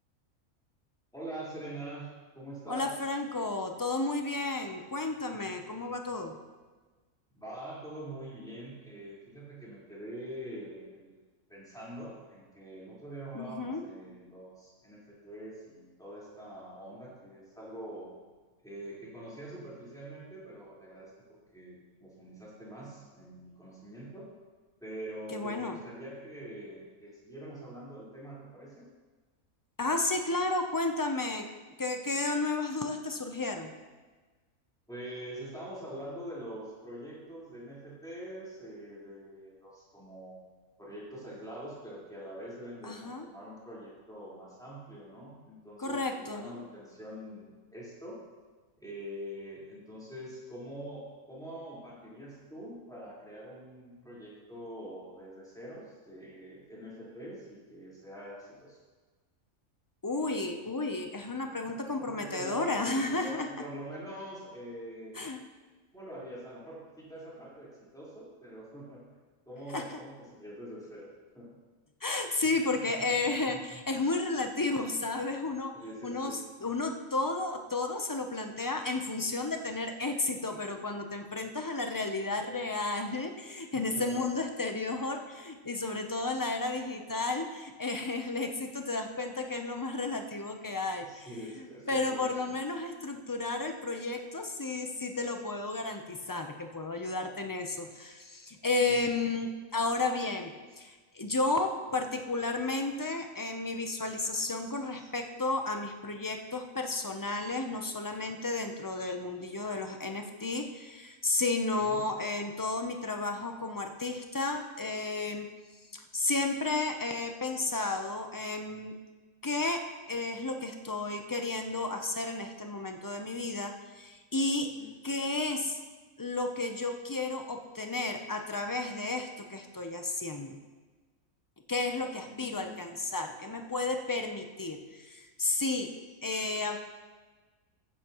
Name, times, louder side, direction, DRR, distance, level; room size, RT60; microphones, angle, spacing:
voice 1, 1.1-2.1 2.3-3.1 5.3-5.6 7.3-11.1 11.5-18.1 18.6-24.3 24.8-28.8 34.9-40.4 40.8-48.2 48.8-58.8 61.9-65.2 65.9-69.1 69.5-71.1 71.3-71.6 73.2-73.3 75.7-76.4 83.7-84.3 91.0-92.5 98.7-99.0 101.8-102.1 104.9-105.1 111.8-112.1 124.8-124.9 132.2-132.9 136.0-136.1, right 1 dB, ahead, -8 dB, 4.1 m, -44 dB
voice 2, 2.7-6.3 13.3-13.8 25.3-25.8 29.8-31.5 31.8-33.7 42.8-43.3 45.8-46.4 60.0-63.5 65.2-65.4 69.7-69.8 72.0-75.7 76.0-91.3 91.5-115.5 115.9-118.9 119.4-119.8 120.1-124.7 125.0-125.8 126.2-130.6 131.7-135.9 136.2-136.8, left 3 dB, 30° left, 5 dB, 0.3 m, -32 dB
14.5 x 10.0 x 3.0 m, 1.3 s
omnidirectional pair, 1.5 m